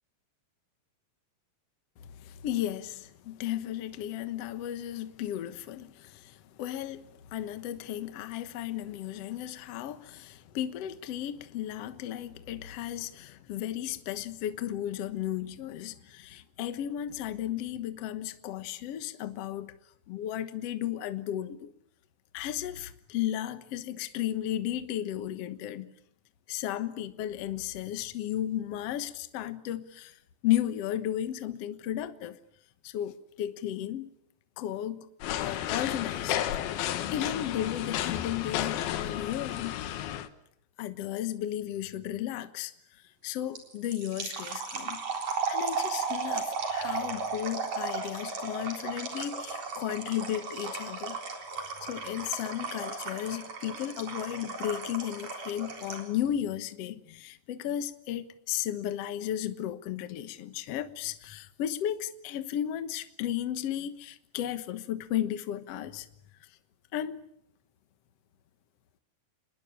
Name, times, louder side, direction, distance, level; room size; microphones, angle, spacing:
voice 1, 2.0-19.7 20.1-21.7 22.3-25.9 26.5-30.1 30.4-32.4 32.8-34.1 34.6-35.1 35.4-36.4 36.8-39.8 40.8-42.7 43.2-45.0 45.5-51.2 51.8-66.1 66.9-67.2, left 11 dB, 60° left, 1.8 m, -34 dB
sound 1, 35.2-40.3, left 11 dB, 85° left, 3.1 m, -32 dB
sound 2, 43.6-56.2, right 4 dB, 50° right, 4.9 m, -35 dB
28.0 x 20.5 x 8.8 m
omnidirectional pair, 4.3 m